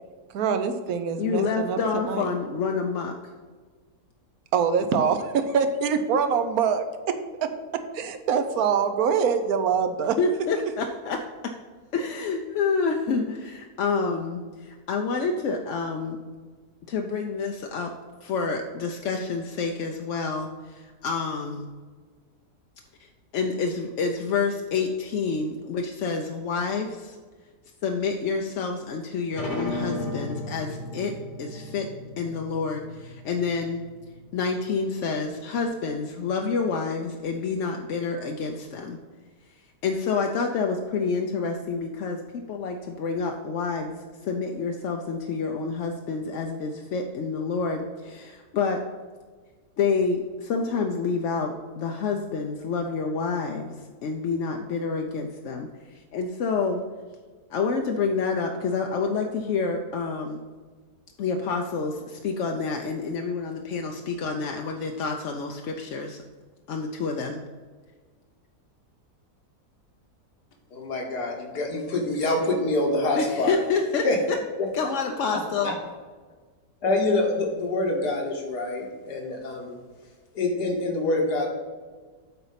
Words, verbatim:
Girl, this thing is you left up off tonight. On run amok. Oh, that's all. You run amok. That's all. Go ahead, Yolanda. um, I wanted to um to bring this up for discussion's sake as well. Um, and it's it's verse eighteen, which says, "Wives, submit yourselves unto your own husbands as it is fit in the Lord." And then nineteen says, "Husbands, love your wives and be not bitter against them." And so I thought that was pretty interesting because people like to bring up, "Wives, submit yourselves unto your own husbands as it is fit in the Lord." But they sometimes leave out the husbands, "Love your wives and be not bitter against them." And so I wanted to bring that up because I, I would like to hear um, the apostles speak on that and, and everyone on the panel speak on that and what are their thoughts on those scriptures, on the two of them. Oh my God, you got you put me, y'all put me on the hot spot. Come on, Apostle. Uh, you know, the, the Word of God is right, and um, in, in, in the Word of God,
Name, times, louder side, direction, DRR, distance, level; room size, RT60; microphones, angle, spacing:
voice 1, 0.3-2.3 4.5-6.8 7.4-7.5 7.9-10.2, right 6 dB, 70° right, 8 dB, 1.1 m, -24 dB
voice 2, 1.2-3.1 10.2-11.2 11.9-16.2 16.9-17.9 18.2-21.7 23.0-27.2 27.8-31.1 31.4-31.9 32.2-33.8 34.3-39.0 39.8-42.2 42.5-44.0 44.2-48.8 49.8-55.7 56.1-56.8 57.5-60.4 61.2-66.2 66.7-67.4 73.2-74.4 74.7-75.7, left 4 dB, 65° left, 3 dB, 0.8 m, -28 dB
sound 1, 29.3-34.6, left 2 dB, 50° left, 1.2 m, -35 dB
voice 3, 70.7-73.6 74.0-74.2 74.6-74.7 75.6-75.7 76.8-79.8 80.3-81.5, left 2 dB, 80° left, 1 dB, 1.9 m, -26 dB
8.0 x 4.3 x 5.7 m, 1.4 s
omnidirectional pair, 1.7 m